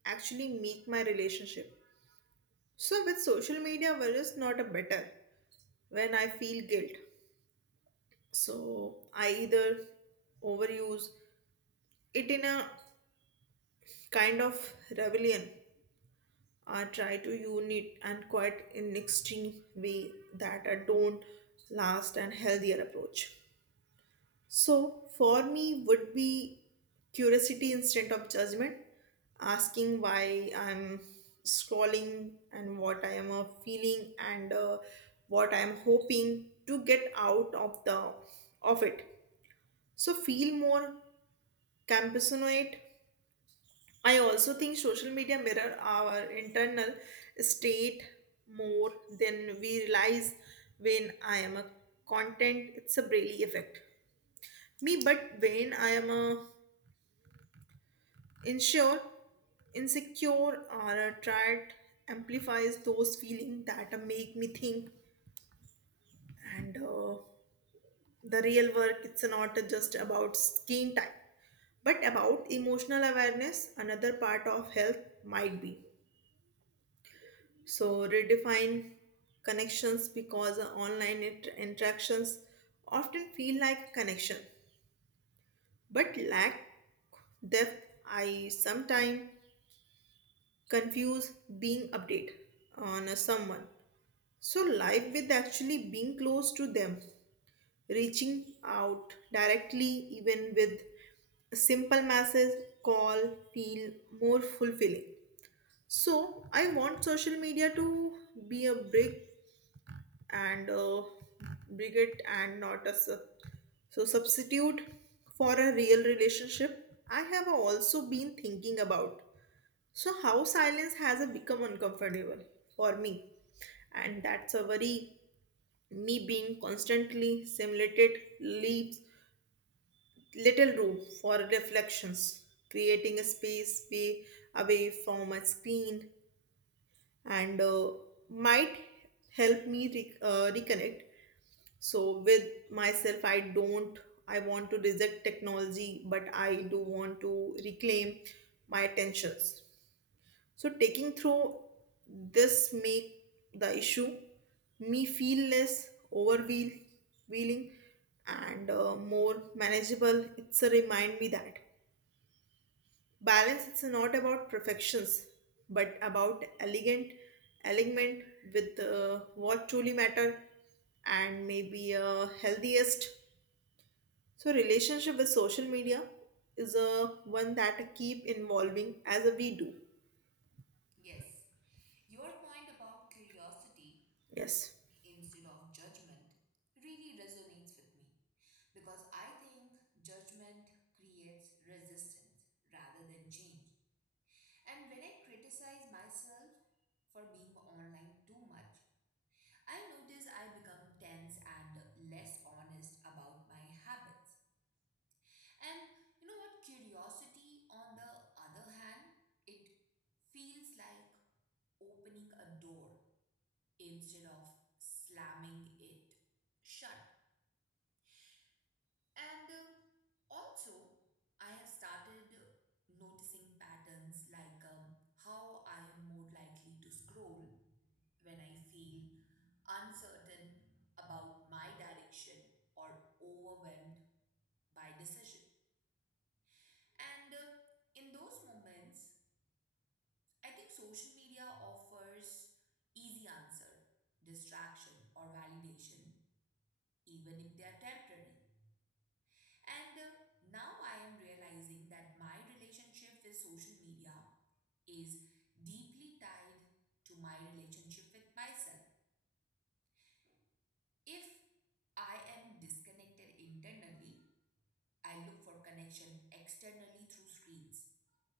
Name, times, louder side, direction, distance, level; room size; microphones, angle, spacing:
voice 1, 0.0-1.7 2.8-5.1 5.9-7.0 8.3-9.9 10.4-11.1 12.1-12.8 14.1-15.5 16.7-21.2 21.7-23.3 24.5-24.9 25.2-26.5 27.1-28.8 29.4-31.1 31.4-38.2 38.6-39.0 40.0-41.0 41.9-42.8 44.0-48.1 48.5-51.7 52.1-53.7 54.4-56.5 58.4-59.1 59.7-61.7 62.1-64.9 66.4-67.2 68.2-71.1 71.8-75.8 77.2-77.3 77.7-78.9 79.4-82.4 82.9-84.5 85.9-86.6 87.4-87.8 88.0-89.3 90.7-92.4 92.8-93.7 94.4-97.1 97.9-100.8 101.5-105.1 105.9-109.2 109.9-110.0 110.3-111.1 111.4-113.2 113.9-114.9 115.4-116.8 117.1-119.2 120.0-122.4 122.8-123.2 123.6-125.1 125.9-129.0 130.3-132.4 132.7-136.1 137.2-138.0 138.3-138.9 139.3-141.0 141.8-148.4 148.7-149.5 150.6-151.6 152.1-153.1 153.5-154.2 154.8-155.9 156.1-156.8 157.3-157.8 158.3-161.5 163.2-165.2 165.7-167.1 167.6-170.4 171.0-173.1 174.4-176.1 176.6-179.8 184.4-184.7, right 5 dB, 70° right, 0.6 m, -32 dB
voice 2, 181.0-184.0 184.9-186.3 186.8-188.1 188.4-192.3 192.6-193.6 194.3-196.6 197.1-198.8 199.3-204.2 205.2-209.1 209.5-209.7 210.3-211.2 211.8-213.0 213.8-214.5 214.8-216.0 216.6-217.0 218.0-218.5 219.2-219.8 220.3-220.9 221.4-222.5 222.9-227.6 228.2-232.5 232.8-234.0 234.7-235.5 236.5-237.6 237.9-239.1 240.4-242.5 242.9-243.8 244.2-246.2 247.1-248.4 249.3-254.3 254.9-256.7 257.0-258.8 260.0-260.4 261.1-261.4 262.0-264.3 265.0-267.8, right 3 dB, 45° right, 3.3 m, -55 dB
13.0 x 10.5 x 9.1 m
head